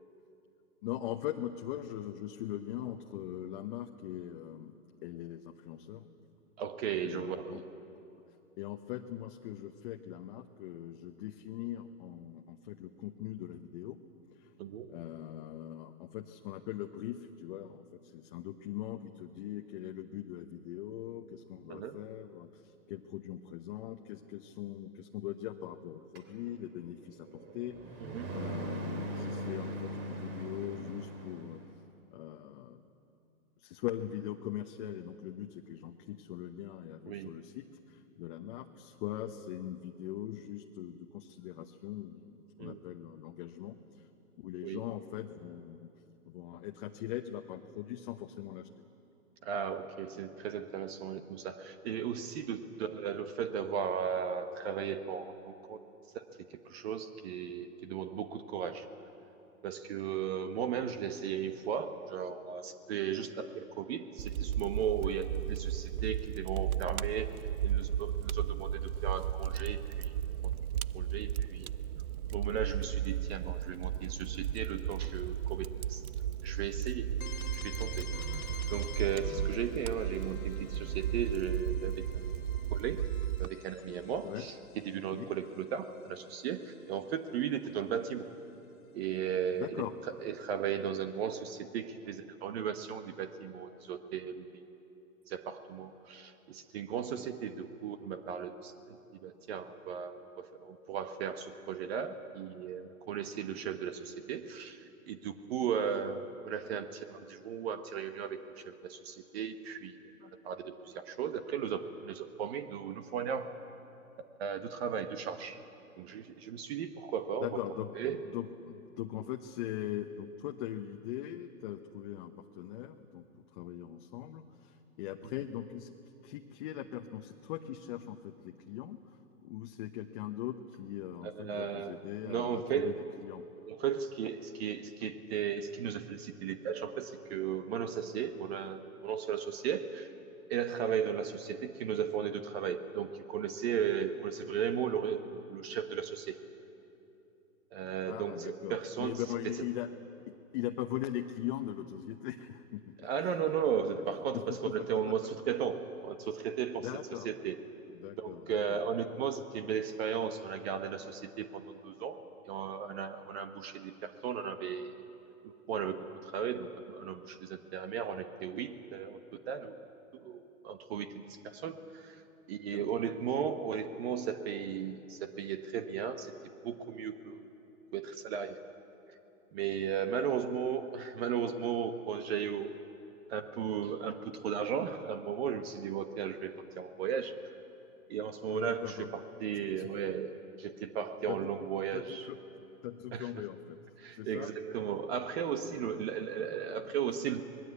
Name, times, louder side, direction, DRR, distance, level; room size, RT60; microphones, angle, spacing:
voice 1, 0.8-4.7 5.0-6.1 7.0-7.6 8.6-14.0 14.3-14.5 14.9-31.7 32.1-32.8 33.6-44.1 44.4-45.9 46.3-48.7 65.0-65.1 84.2-84.5 85.1-85.3 89.6-89.9 117.4-123.3 123.5-125.9 126.2-132.9 133.2-133.4 148.1-149.9 150.5-153.1 154.3-154.7 155.1-155.2 156.8-157.3 157.9-158.8 172.7-172.9 188.5-189.1 189.8-189.9 191.3-191.4 191.9-192.4 192.8-193.8 194.1-194.5 195.6-196.1 196.4-196.9, left 12 dB, 35° left, 4 dB, 0.9 m, -41 dB
voice 2, 6.6-7.6 14.6-14.9 21.7-22.0 28.0-28.3 37.1-37.3 42.6-42.8 44.6-44.8 49.4-55.8 56.1-58.9 59.6-70.1 70.4-70.5 70.9-71.7 72.3-76.0 76.4-77.1 77.5-78.1 78.7-82.3 82.7-83.0 83.4-84.6 84.8-88.3 88.9-89.8 90.2-94.6 95.3-99.0 99.2-113.5 114.4-115.6 116.0-117.6 117.9-118.2 125.2-125.3 131.2-132.0 132.2-132.9 133.7-140.1 140.5-146.4 147.7-149.5 153.0-156.9 157.2-157.6 158.2-162.2 162.4-165.1 165.4-169.2 169.5-169.8 170.1-172.2 172.5-176.3 176.6-177.5 177.9-178.6 179.1-179.2 179.5-182.7 183.3-187.3 188.1-192.3 193.1-193.3 194.0-197.4, right 8 dB, 45° right, 9 dB, 1.2 m, -36 dB
sound 1, 26.2-31.7, right 1 dB, 30° right, 3.1 m, -40 dB
Fire, 64.2-83.5, right 11 dB, 80° right, 0.6 m, -35 dB
sound 2, 77.2-86.9, left 5 dB, 90° left, 1.8 m, -48 dB
24.5 x 20.5 x 8.4 m, 2.8 s
hypercardioid pair, 140°, 42 cm